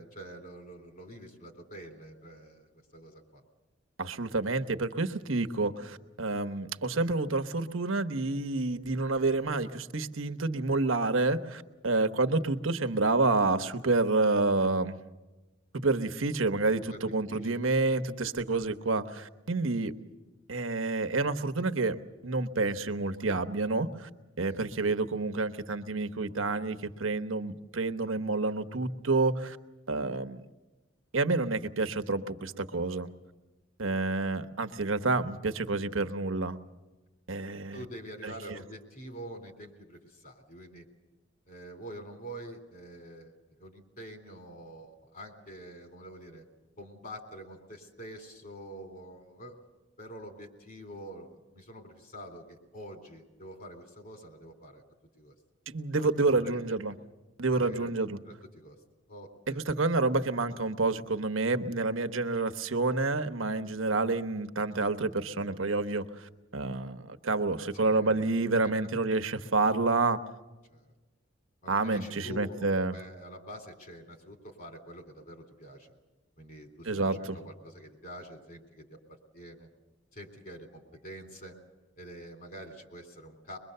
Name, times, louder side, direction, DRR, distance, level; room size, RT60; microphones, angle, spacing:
voice 1, 0.0-3.4 16.9-17.7 24.5-24.6 37.7-40.9 41.5-46.5 46.8-49.5 50.0-54.8 55.2-55.3 56.2-56.8 57.5-57.9 58.3-58.8 59.1-59.8 67.8-68.7 70.7-70.9 71.6-76.0 76.4-77.0 77.3-79.0 79.3-79.7 80.1-81.5 82.0-83.6, equal, 45° left, 5 dB, 3.4 m, -46 dB
voice 2, 4.0-14.9 15.7-19.9 20.5-24.1 24.4-29.6 29.9-30.4 31.1-33.1 33.8-36.6 37.3-37.8 38.2-38.6 55.7-56.9 57.4-58.2 59.5-66.2 66.5-70.2 71.7-72.9 76.8-77.4, right 3 dB, 85° right, 9 dB, 1.1 m, -29 dB
23.0 x 22.5 x 6.7 m, 1.1 s
head